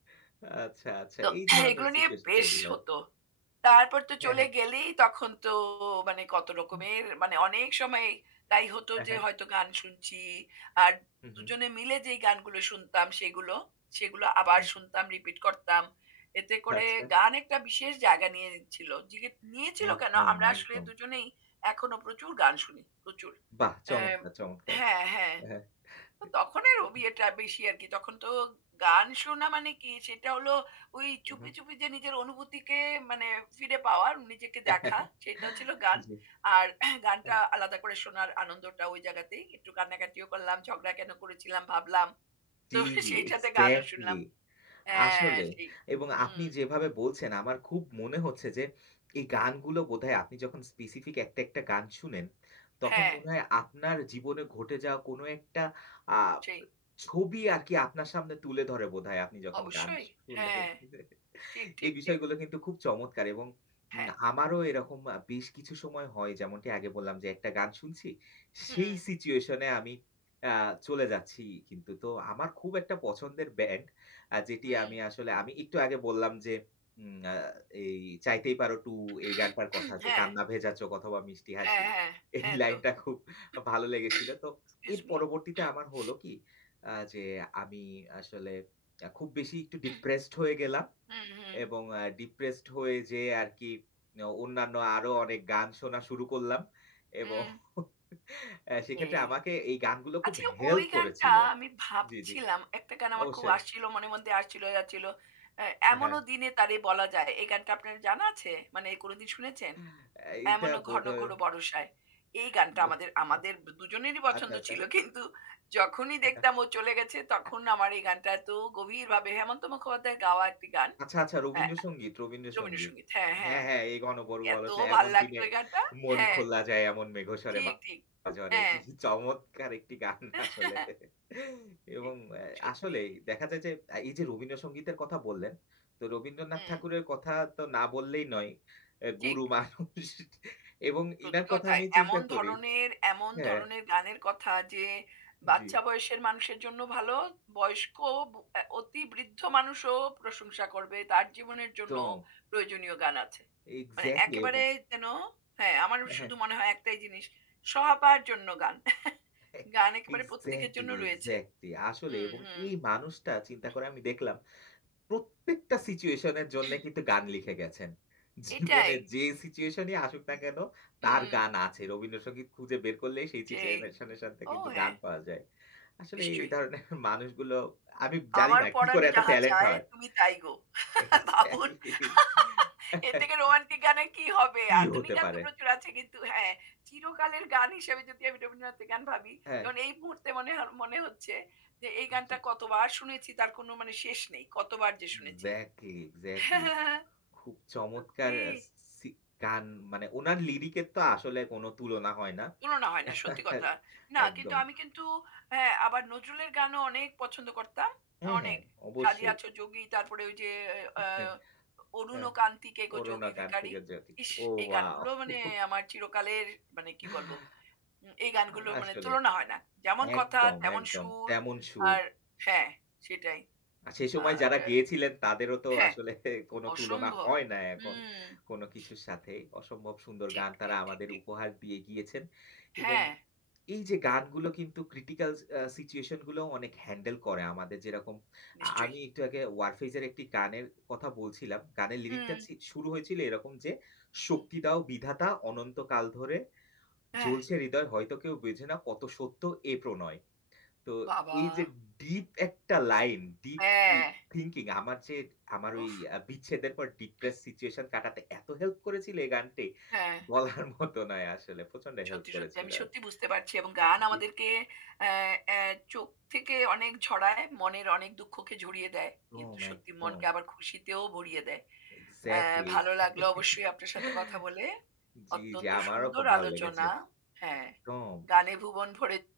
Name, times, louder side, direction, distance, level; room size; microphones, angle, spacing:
voice 1, 0.1-1.8 2.4-2.7 4.2-4.4 6.7-6.8 9.0-9.2 11.4-11.5 16.7-17.1 19.8-20.8 23.5-24.1 24.4-24.8 25.4-25.6 25.9-26.1 31.3-31.5 34.7-34.9 35.3-35.7 36.1-36.2 42.7-43.3 43.6-44.2 44.6-56.4 57.0-61.0 61.3-63.5 63.9-70.0 70.4-76.6 77.0-81.7 82.3-84.5 84.9-86.4 86.8-88.6 89.0-90.9 91.5-93.8 94.2-96.7 97.1-97.5 98.3-101.5 102.1-102.4 103.2-103.5 106.0-106.1 109.8-111.3 114.3-114.6 121.1-122.9 123.4-125.4 125.7-127.7 128.2-128.6 129.0-130.8 131.3-135.5 136.0-142.6 143.4-143.6 145.6-145.7 151.9-152.2 153.7-154.5 156.2-156.3 159.5-159.6 160.4-164.8 165.1-167.9 168.4-179.8 181.0-181.1 181.4-181.5 182.0-182.1 183.1-183.2 184.7-185.4 189.5-189.7 195.4-196.7 197.4-198.6 199.0-199.1 199.4-202.5 203.1-203.7 204.2-204.6 208.2-209.3 211.2-211.3 212.1-212.3 212.9-214.0 214.4-215.0 217.0-217.5 218.5-219.1 220.0-221.9 223.8-233.1 233.7-246.4 247.1-250.2 250.9-253.6 253.9-254.0 254.3-262.9 269.3-270.2 272.2-272.8 274.0-274.4 275.2-276.9 277.9-278.2, left 2 dB, 30° left, 0.8 m, -35 dB
voice 2, 1.2-3.1 3.6-8.2 8.5-11.0 11.4-13.6 13.9-15.9 16.3-21.3 21.6-22.8 23.2-23.3 23.9-24.2 24.7-25.4 26.3-28.5 28.8-39.5 39.8-42.1 42.7-44.1 44.9-45.7 52.8-53.2 56.5-56.6 59.5-60.0 60.3-60.8 61.5-61.9 63.9-64.1 68.7-68.9 74.7-74.9 79.2-80.3 81.6-82.6 84.1-84.3 84.8-84.9 85.6-85.7 86.0-86.1 89.8-90.0 91.1-91.6 97.2-97.6 99.0-99.3 100.3-109.8 110.4-111.9 112.3-120.9 121.5-121.7 122.5-123.6 124.4-126.4 127.5-128.0 128.5-128.8 130.3-130.9 132.0-132.1 136.6-136.8 139.2-139.4 141.5-152.2 152.5-153.3 154.0-155.3 155.6-157.3 157.6-159.1 159.7-161.4 162.1-162.7 166.6-166.8 168.5-169.0 171.0-171.3 173.5-173.9 174.5-174.9 176.2-176.5 178.3-179.8 180.2-184.9 185.1-185.3 185.6-189.4 189.6-191.4 191.8-195.3 196.4-197.0 197.9-198.6 202.6-203.8 204.1-207.9 208.2-208.6 209.0-211.4 211.9-213.7 214.2-217.4 218.0-219.6 219.8-221.3 221.8-222.1 222.4-222.8 223.1-223.4 224.2-224.7 225.7-225.9 226.7-227.3 227.8-228.4 228.8-228.9 230.3-230.4 232.7-233.2 238.6-238.9 242.1-242.5 247.1-247.4 251.1-251.6 253.6-254.2 255.7-256.0 259.9-260.3 262.1-269.1 269.4-274.8 275.3-277.1 277.4-277.7 278.3-279.2, right 7 dB, 65° right, 0.5 m, -30 dB
3.5 x 2.1 x 3.1 m
cardioid pair, 45°, 34 cm